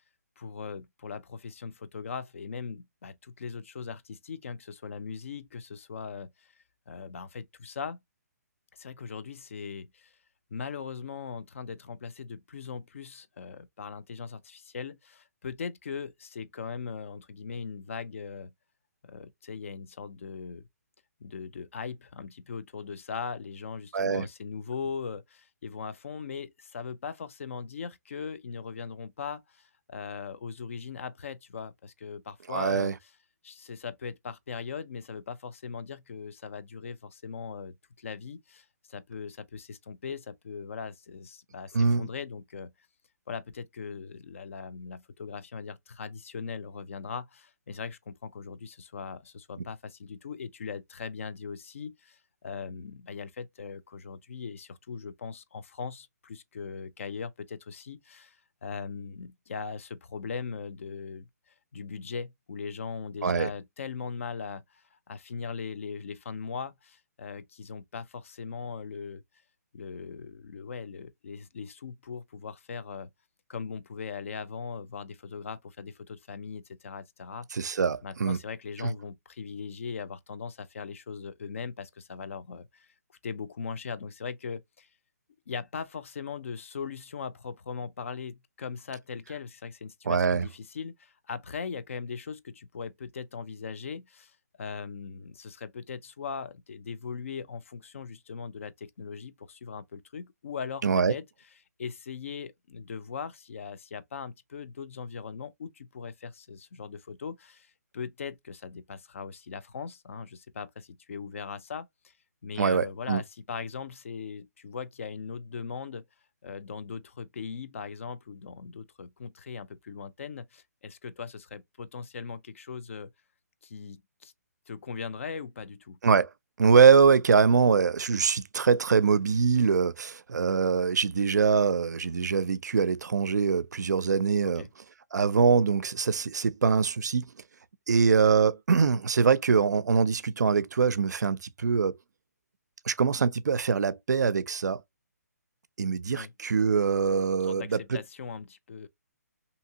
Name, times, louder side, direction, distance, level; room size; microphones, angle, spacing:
voice 1, 0.4-6.5 6.9-8.0 8.7-10.1 10.5-18.5 19.0-20.7 21.2-33.1 33.4-42.7 43.3-58.4 58.6-61.3 61.7-69.2 69.7-73.1 73.5-77.5 78.0-82.9 83.2-84.9 85.5-101.3 101.8-112.1 112.4-116.0 116.4-123.1 123.6-124.3 124.7-126.0 134.4-134.7 146.1-146.3 147.4-148.9, left 5 dB, 50° left, 0.4 m, -39 dB
voice 2, 23.9-24.3 32.5-32.9 41.7-42.1 63.2-63.5 77.5-78.4 78.8-78.9 90.1-90.5 100.8-101.2 112.6-113.2 126.0-126.3 126.6-134.6 135.1-137.3 137.9-142.0 142.9-144.8 145.8-148.0, right 5 dB, 85° right, 0.4 m, -23 dB
2.8 x 2.7 x 2.7 m
hypercardioid pair, 165°, 9 cm